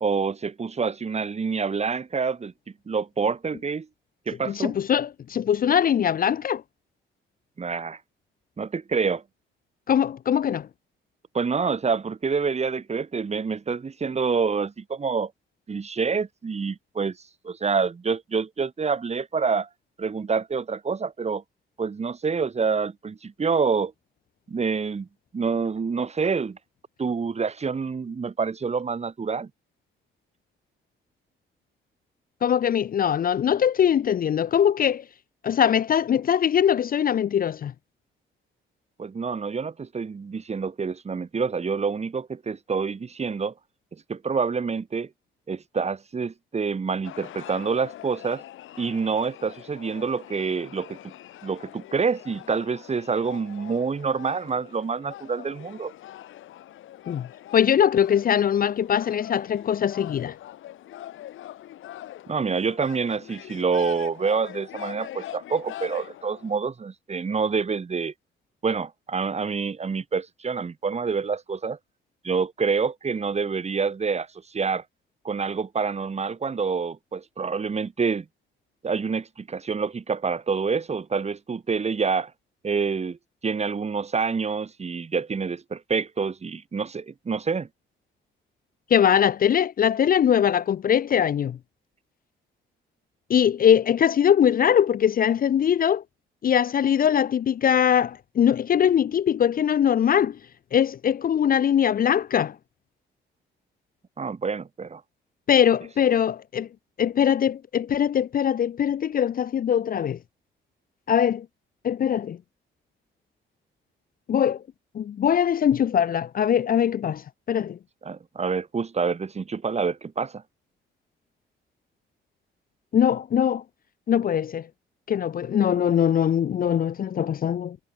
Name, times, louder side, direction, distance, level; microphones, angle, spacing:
voice 1, 0.0-2.5 2.9-3.9 4.3-4.8 7.6-8.0 8.6-9.2 11.3-15.3 15.7-17.2 17.4-19.7 20.0-21.4 21.8-23.9 24.5-25.1 25.3-26.6 27.0-29.5 39.0-43.5 44.1-45.1 45.5-48.4 48.8-51.1 51.4-55.9 62.3-68.1 68.6-71.8 72.2-74.8 75.2-78.3 78.8-82.3 82.6-83.2 83.4-87.7 104.2-105.0 118.0-120.4, right 5 dB, 35° right, 2.3 m, -27 dB
voice 2, 4.5-6.6 9.9-10.7 32.4-35.0 35.4-37.7 57.1-57.3 57.5-60.3 88.9-91.6 93.3-96.0 96.4-100.4 100.7-102.5 105.5-106.7 107.0-110.2 111.1-111.5 111.8-112.4 114.3-114.6 114.9-117.2 117.5-117.8 122.9-123.6 124.1-124.7 125.1-127.8, left 9 dB, 45° left, 0.6 m, -21 dB
sound 1, 47.0-66.6, left 13 dB, 80° left, 6.7 m, -43 dB
cardioid pair, 90°, 20 cm